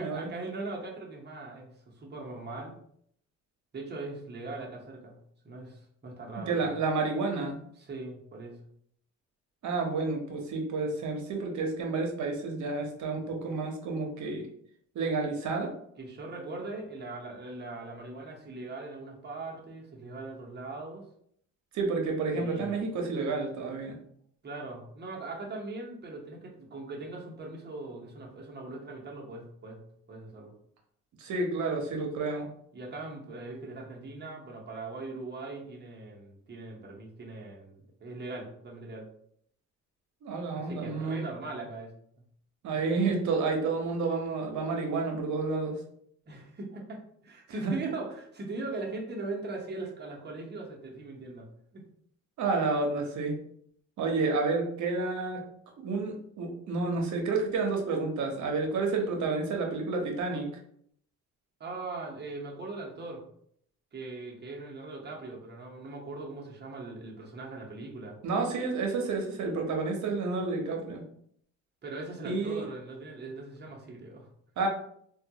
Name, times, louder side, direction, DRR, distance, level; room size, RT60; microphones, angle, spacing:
voice 1, 0.0-2.8 3.7-5.2 5.4-6.7 7.8-8.6 16.0-21.0 22.3-22.8 24.4-29.8 30.1-30.5 32.7-39.1 40.5-41.9 42.8-43.0 46.3-51.5 51.7-51.9 61.6-63.2 63.9-68.2 71.8-74.3, right 3 dB, 35° right, -1 dB, 1.0 m, -40 dB
voice 2, 6.5-7.6 9.6-14.4 14.9-15.7 21.7-23.9 31.2-32.5 40.2-41.2 42.6-45.7 47.6-47.8 52.4-53.4 54.0-55.4 55.8-60.5 68.2-71.0 72.2-72.6 74.6-74.7, right 3 dB, 70° right, 1 dB, 0.9 m, -30 dB
3.6 x 2.3 x 2.8 m, 0.67 s
cardioid pair, 90°, 30 cm